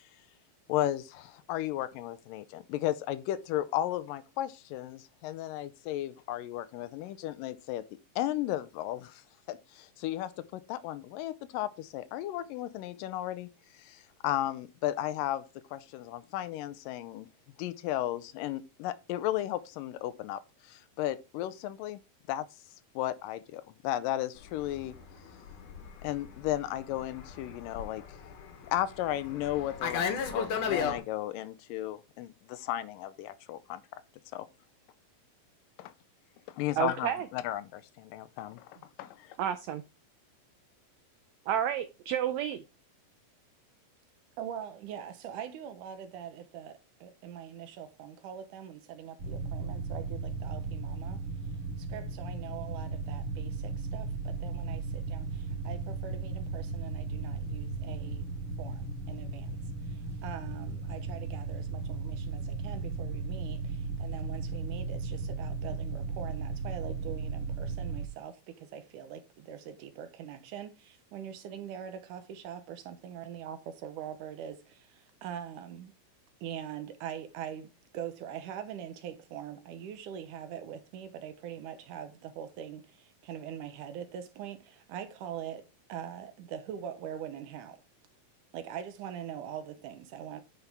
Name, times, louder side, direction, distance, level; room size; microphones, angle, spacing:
voice 1, 0.7-7.8 8.2-9.2 9.5-13.5 13.7-15.4 15.7-17.3 17.6-22.0 22.3-22.5 23.0-25.0 26.0-28.2 28.7-33.8 34.3-34.5 35.8-35.9 36.5-39.4, left 13 dB, 85° left, 2.2 m, -34 dB
Fixed-wing aircraft airplane, 24.5-31.0, left 6 dB, 70° left, 2.6 m, -35 dB
voice 2, 36.8-37.3 39.4-39.8 41.5-42.6, right 10 dB, 90° right, 1.5 m, -30 dB
voice 3, 44.4-51.2 51.8-58.3 58.6-59.6 59.9-75.9 76.4-87.8 88.5-90.4, right 9 dB, 75° right, 2.2 m, -43 dB
sound 1, 49.2-68.1, right 4 dB, 35° right, 1.4 m, -36 dB
9.6 x 5.7 x 3.5 m
omnidirectional pair, 3.9 m